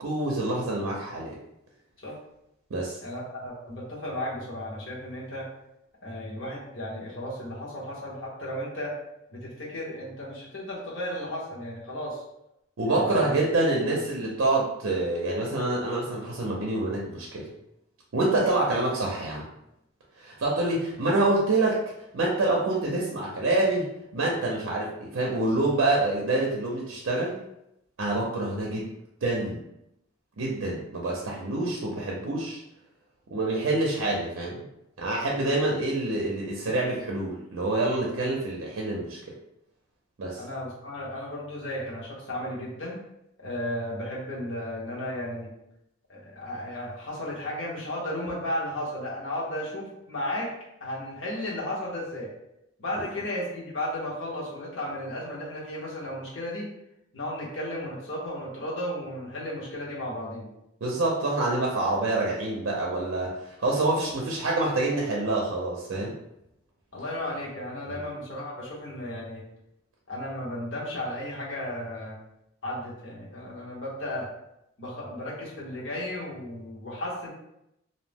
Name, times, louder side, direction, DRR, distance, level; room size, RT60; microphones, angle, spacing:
voice 1, 0.0-1.4 2.7-3.0 12.8-17.5 18.1-19.5 20.2-23.9 24.1-27.4 28.0-28.9 29.2-29.6 30.4-32.6 33.3-34.6 35.0-39.2 40.2-40.4 60.8-66.1, right 2 dB, 75° right, -2 dB, 0.5 m, -26 dB
voice 2, 3.0-5.5 6.0-8.9 9.3-12.2 12.9-13.4 40.4-43.0 43.4-45.5 46.1-50.5 50.8-52.3 52.8-56.7 57.1-60.5 63.8-63.9 66.9-69.4 70.1-72.2 72.6-74.3 74.8-77.3, left 1 dB, 65° left, -5 dB, 0.9 m, -34 dB
2.5 x 2.0 x 3.3 m, 0.83 s
head